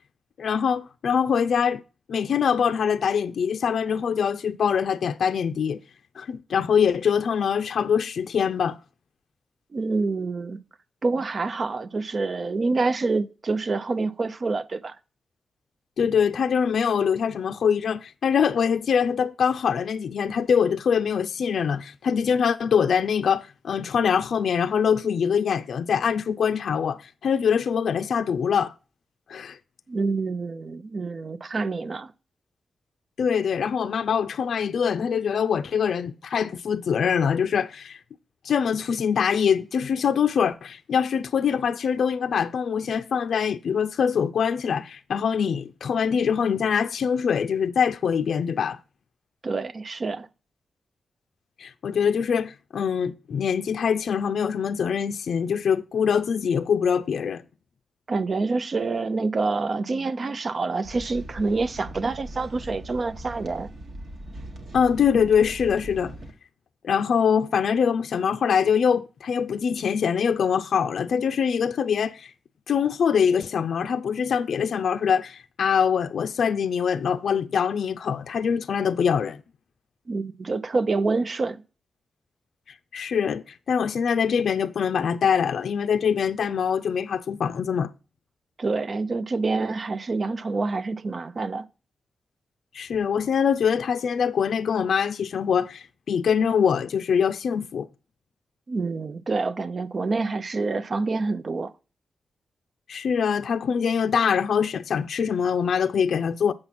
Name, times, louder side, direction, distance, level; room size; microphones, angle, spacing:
voice 1, 0.4-1.8 2.1-5.8 6.2-8.8 16.0-28.7 29.3-29.6 33.2-38.0 38.4-48.8 51.6-57.4 64.7-66.1 66.8-72.3 72.7-79.4 82.9-87.9 92.7-97.9 102.9-106.5, left 7 dB, 80° left, 0.4 m, -24 dB
voice 2, 9.7-10.6 11.0-15.0 29.9-32.1 49.4-50.3 58.1-63.7 80.1-81.6 88.6-91.7 98.7-101.7, right 3 dB, 50° right, 0.7 m, -27 dB
train at wah kee, 60.8-66.3, right 1 dB, 70° right, 1.6 m, -40 dB
7.8 x 5.7 x 4.2 m
cardioid pair, 60°, 0 cm